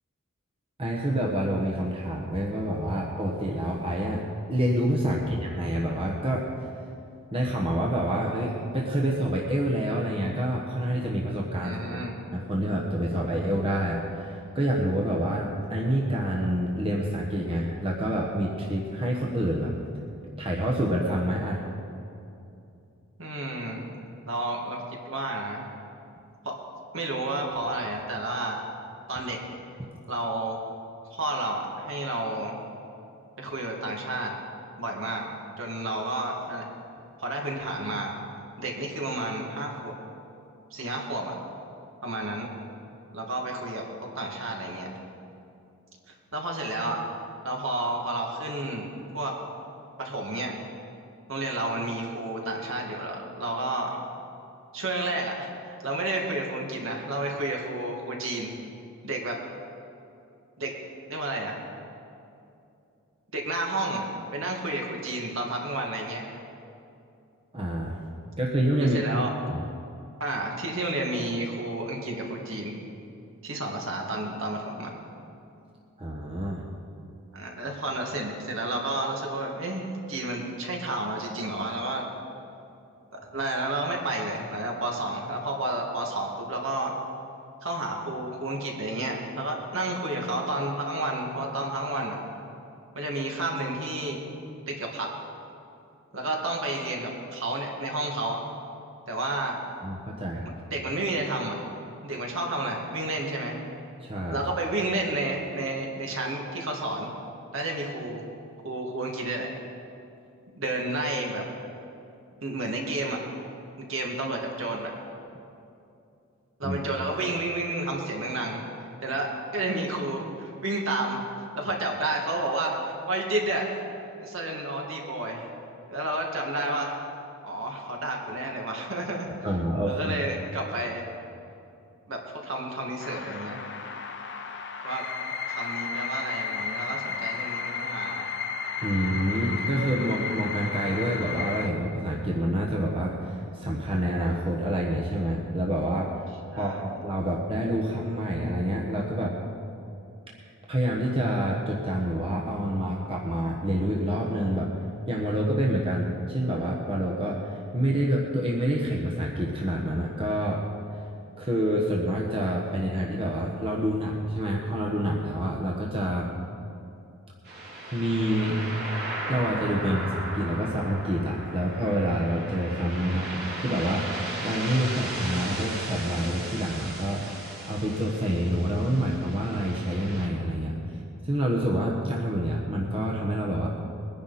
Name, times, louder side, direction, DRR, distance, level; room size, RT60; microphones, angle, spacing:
voice 1, 0.8-4.2 4.5-6.4 7.3-12.0 12.3-19.7 20.4-21.6 67.5-68.0 68.4-69.0 69.5-69.6 76.0-76.6 99.8-100.6 104.0-104.4 116.6-116.8 129.4-130.2 138.8-146.1 146.5-149.3 150.7-154.7 155.1-160.6 161.4-166.3 167.9-168.6 169.3-177.2 177.7-183.7, equal, 25° right, -2 dB, 1.2 m, -27 dB
voice 2, 11.6-12.2 23.2-23.8 24.3-25.7 26.4-26.6 26.9-28.6 29.1-29.4 30.1-30.6 31.1-32.6 33.4-34.4 34.8-36.7 37.2-38.2 38.6-39.9 40.7-41.3 42.0-42.5 43.1-44.9 46.1-47.0 47.4-49.4 50.0-50.6 51.3-54.0 54.7-58.5 59.0-59.4 60.6-60.7 61.1-61.6 63.3-66.4 68.8-69.3 70.2-72.8 73.4-74.9 77.3-82.1 83.1-87.0 87.6-92.2 92.9-94.2 94.7-95.1 96.1-98.4 99.1-99.7 100.7-101.6 102.0-103.6 104.3-107.1 107.5-108.2 108.6-109.5 110.6-111.4 112.4-113.2 113.9-114.9 116.6-118.7 119.0-121.2 121.5-123.8 124.2-125.5 125.9-127.0 127.4-129.3 129.8-131.0 132.1-133.6 134.8-135.1 135.5-138.3 146.5-146.9, right 2 dB, 60° right, 0 dB, 2.1 m, -31 dB
sound 1, 133.0-141.7, left 6 dB, 50° left, 0.9 m, -33 dB
sound 2, 167.4-180.3, right 2 dB, 45° right, 3.1 m, -36 dB
21.0 x 10.5 x 4.2 m, 2.6 s
head